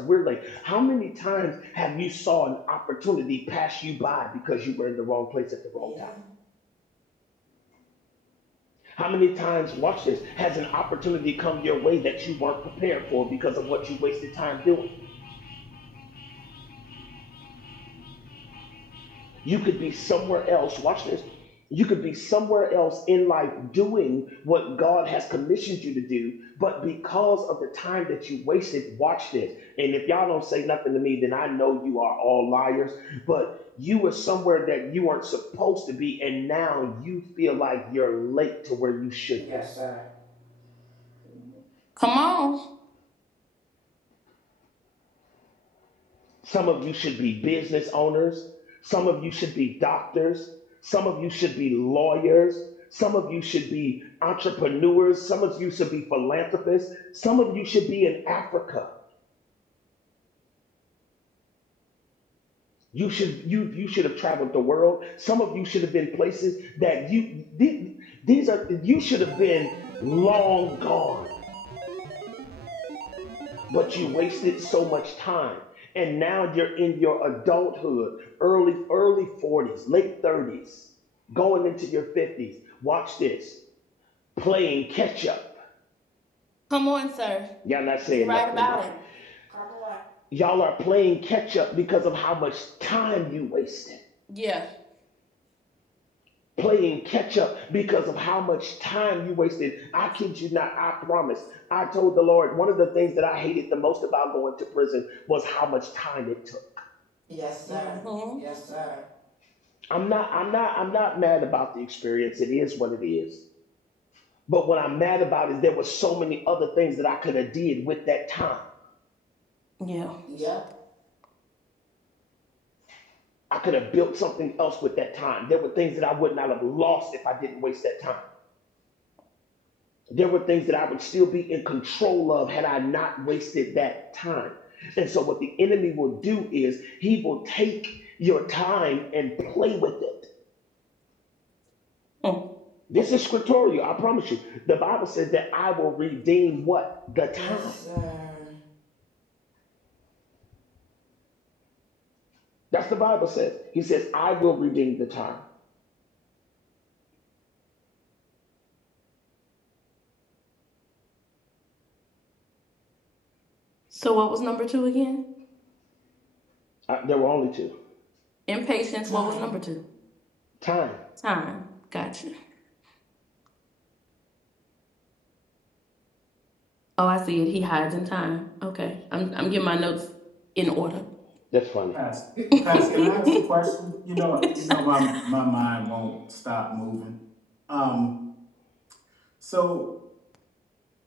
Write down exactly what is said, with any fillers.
We're like, how many times have you saw an opportunity pass you by because you were in the wrong place at the wrong time? How many times, watch this, has an opportunity come your way that you weren't prepared for because of what you wasted time doing? You could be somewhere else, watch this, you could be somewhere else in life doing what God has commissioned you to do, but because of the time that you wasted, watch this, and if y'all don't say nothing to me, then I know you are all liars, but you were somewhere that you weren't supposed to be, and now you feel like you're late to where you should be. Yes, sir. Come on. Some of you should be business owners. Some of you should be doctors. Some of you should be lawyers. Some of you should be entrepreneurs. Some of you should be philanthropists. Some of you should be in Africa. You should you you should have traveled the world. Some of you should have been places that you these are you should have been long gone. But you wasted so much time. And now you're in your adulthood, early, early forties, late thirties, going into your fifties. Watch this. Playing catch up. Come on, sir. Y'all not saying right about it. Y'all are playing catch up because of how much time you wasted. Yeah. Playing catch up because of how much time you wasted. I kid you not, I promise. I told the Lord, one of the things that I hated the most about going to prison was how much time it took. Yes, sir. Mm-hmm. Yes, sir. I'm not, I'm not, I'm not mad about the experience. It is what it is. But what I'm mad about is there were so many other things that I could have did with that time. Yeah. Yeah. I could have built something else with that time. There were things that I would not have lost if I didn't waste that time. There were things that I would still be in control of had I not wasted that time. And so what the enemy will do is he will take your time and play with it. Mm. This is scriptural, I promise you. The Bible says that I will redeem what? The time. Yes, that's the Bible says. He says, I will redeem the time. So what was number two again? Uh, there were only two. Impatience. What was number two? Time. Time. Gotcha. Oh, I see it. He hides in time. Okay. I'm I'm getting my notes in order. That's funny. Pastor, Pastor, can I ask a question? You know, you know my, my mind won't stop moving. Um, so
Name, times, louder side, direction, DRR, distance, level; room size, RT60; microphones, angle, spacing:
voice 1, 0.0-6.1 8.8-14.9 19.5-21.2 21.7-39.4 46.4-50.5 50.8-52.6 52.9-58.9 62.9-71.3 73.6-80.9 81.3-83.6 84.4-85.7 87.7-88.7 89.2-89.5 90.3-94.0 96.6-106.9 109.8-113.4 114.5-118.7 122.9-123.0 123.5-128.2 130.1-140.1 142.9-147.8 152.7-155.4 166.9-167.8 170.6-171.0 181.5-182.0, left 5 dB, 45° left, 5 dB, 0.5 m, -24 dB
voice 2, 5.7-6.3 39.4-40.1 40.4-41.0 88.3-89.0 89.5-90.0 107.3-108.0 108.4-109.0 120.3-120.7 147.4-148.6 169.0-169.5 182.4-182.5 182.9-183.2, right 1 dB, 45° right, -8 dB, 2.9 m, -34 dB
sound 1, 9.7-21.5, left 4 dB, 70° left, 1.3 m, -46 dB
voice 3, 42.0-42.7 86.7-87.5 88.1-88.9 94.3-94.7 107.7-108.4 119.8-120.2 142.2-142.4 163.9-165.2 168.5-169.8 171.2-171.6 171.9-172.4 177.0-180.0 180.6-181.0 182.5-183.4 184.9-185.1, left 1 dB, ahead, 2 dB, 1.1 m, -25 dB
sound 2, 69.2-75.0, right 5 dB, 85° right, 0.7 m, -37 dB
voice 4, 182.6-187.1 187.7-188.1 189.4-189.9, equal, 20° right, -3 dB, 3.3 m, -26 dB
12.0 x 6.2 x 3.2 m, 0.80 s
wide cardioid pair, 85°, 16 cm